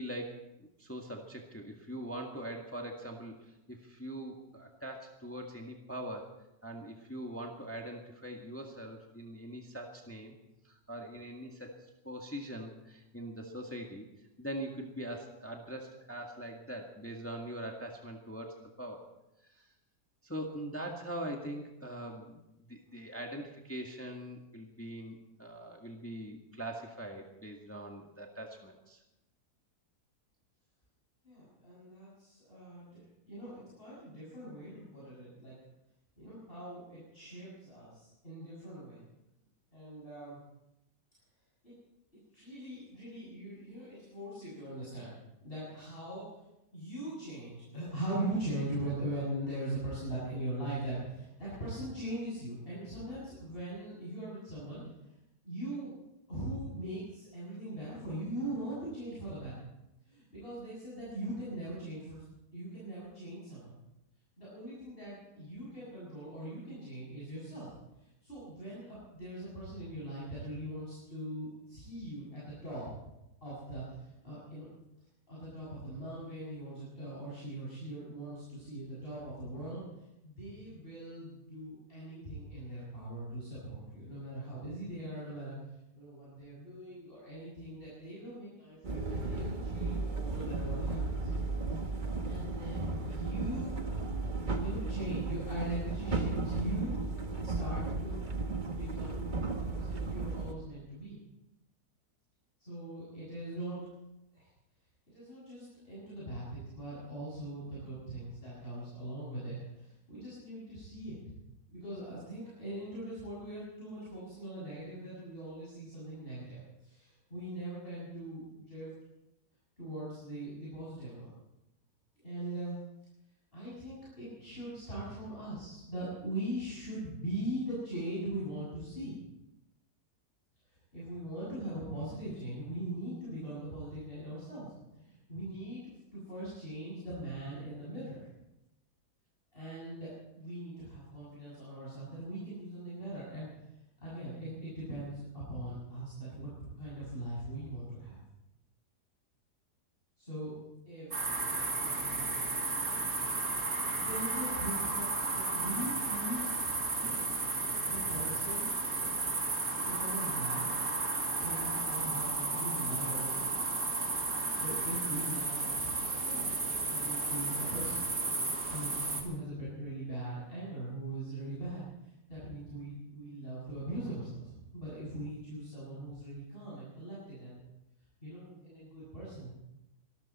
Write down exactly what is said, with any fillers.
like so subjective. If you want to add, for example, if you attach towards any power, and if you want to identify yourself in any such name or in any such position in the society, then you could be as addressed as like that based on your attachment towards the power. So mm, that's how I think um, the, the identification will be uh, will be classified based on the attachments. you change how you change with when there is a person that in your life that that person changes you. And sometimes when you are with someone you who makes everything better for you, you want to change for the better, because they say that you can never change for you can never change someone. The only thing that you can control or you can change is yourself. So when a, there's a person in your life that really wants to see you at the top of the uh, you know at the top of the mountain, he wants to, uh, or she or she wants to see at the top of the world, they will do anything in their power to support you, no matter how busy they are, no matter you know what they're doing or anything, that they will make time for you and they will cheer you on no matter what happens. And then you you change, your identity changes, you start to become the person you're always meant to be. So it is not it is not just into the bad things, but also the good things that comes along with it. We just need to see it, because I think in today's world we are too much focusing on the negative, that we always see something negative. We never tend to drift towards the the positive one. And uh, I think it should start from us, that we should be the change we want to see. If we want to have a positive change, we need to become the positive in ourselves. We need to first change the man in the mirror. And we need to have confidence on ourselves that we can do something better. And again, it, it depends upon us that what kind of life we want to have. So if there is a big that we need the person in our life can somehow be matter. So if we have a person who has a bit really bad anger, who is really bad, that means we, we love to abuse ourselves. But if we choose someone who's really calm and collected and, you know, and a good person,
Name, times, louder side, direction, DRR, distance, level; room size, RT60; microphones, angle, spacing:
voice 1, 0.0-6.3 6.6-10.4 10.6-14.1 14.4-19.1 19.4-19.7 20.2-22.4 22.7-29.0, right 1 dB, 10° left, 1 dB, 1.8 m, -42 dB
voice 2, 31.2-35.5 36.2-39.0 39.7-40.4 41.6-41.7 42.3-45.1 45.4-46.3 46.7-54.8 55.4-55.9 56.3-59.6 60.0-62.2 62.5-63.8 64.4-67.7 68.0-72.9 73.4-74.7 75.3-85.5 85.9-91.3 91.9-93.8 94.5-97.0 97.4-98.2 98.7-101.2 102.6-103.8 104.3-104.5 105.1-111.2 111.7-118.9 119.8-121.3 122.2-122.8 123.5-129.2 130.9-138.3 139.5-143.5 144.0-148.2 150.2-150.5 150.9-151.3 151.8-152.3 153.9-156.7 157.8-158.7 159.8-161.0 161.3-163.7 164.5-168.1 168.7-177.6 178.2-179.5, right 1 dB, 35° left, -9 dB, 7.4 m, -41 dB
sound 1, 88.8-100.5, right 3 dB, 30° right, 1.3 m, -35 dB
sound 2, 151.1-169.2, right 3 dB, 60° right, 3.0 m, -33 dB
24.5 x 13.5 x 4.3 m, 0.90 s
omnidirectional pair, 1.7 m